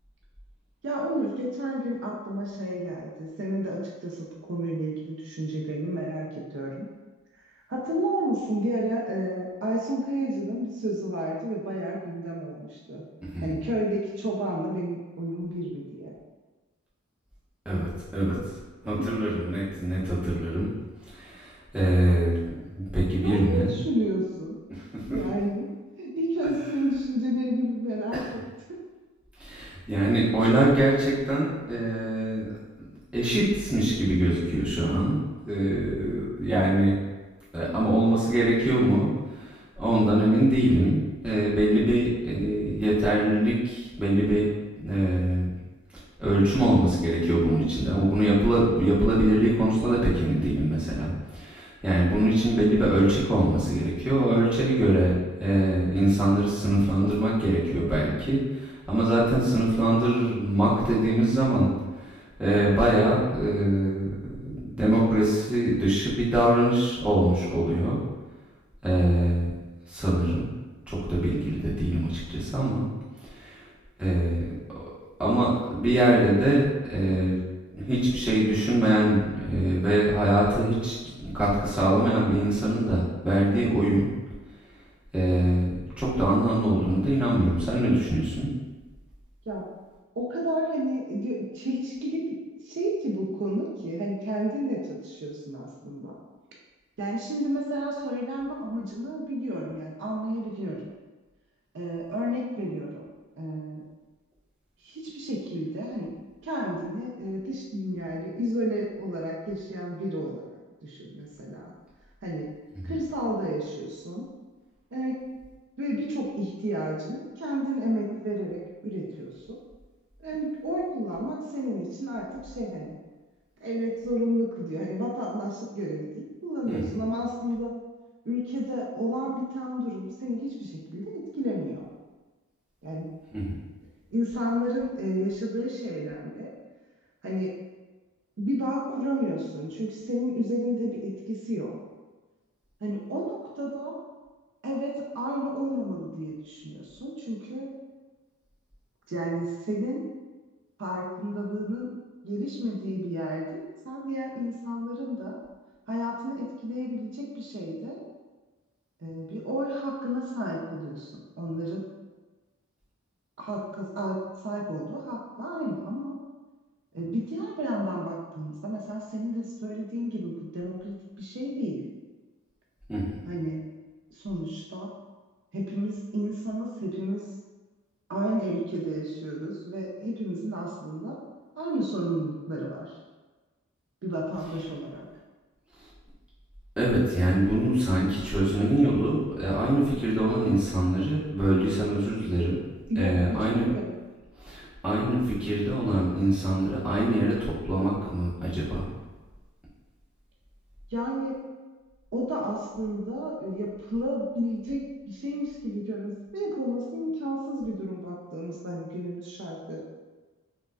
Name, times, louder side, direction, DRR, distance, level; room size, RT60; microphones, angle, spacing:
voice 1, 0.8-6.9 7.7-13.0 13.4-16.2 18.8-19.1 23.2-24.6 25.1-25.7 26.0-28.4 28.7-28.8 89.5-89.7 90.2-92.3 92.6-96.1 97.0-100.8 101.7-103.1 103.4-103.8 104.8-106.1 106.4-111.7 112.2-112.5 112.8-114.3 114.9-115.2 115.8-119.6 120.2-123.0 123.6-127.7 128.3-131.9 132.8-133.1 134.1-136.5 137.2-137.5 138.4-141.7 142.8-144.0 144.6-147.7 149.1-150.0 150.8-151.9 152.2-155.4 155.9-158.0 159.0-161.8 163.4-166.2 166.9-171.8 173.3-173.6 174.1-174.9 175.5-177.2 178.1-181.2 181.6-182.9 184.0-185.0 192.9-193.9 200.9-201.4 202.1-209.8, equal, 55° right, -2 dB, 0.4 m, -31 dB
voice 2, 13.2-13.5 17.7-18.3 18.8-20.7 21.1-22.4 22.7-23.7 24.7-25.2 28.1-28.3 29.4-32.5 32.8-35.2 35.4-36.9 37.5-44.5 44.8-45.5 46.2-61.7 62.0-68.0 68.8-69.5 69.9-70.5 70.9-72.9 73.2-73.7 74.0-74.5 75.2-77.4 77.7-84.1 85.1-88.5 126.7-127.0 133.3-133.6 172.9-173.2 186.8-192.6 193.0-193.7 194.4-198.9, right 1 dB, 5° right, -10 dB, 0.8 m, -24 dB
4.6 x 2.2 x 2.3 m, 1.2 s
head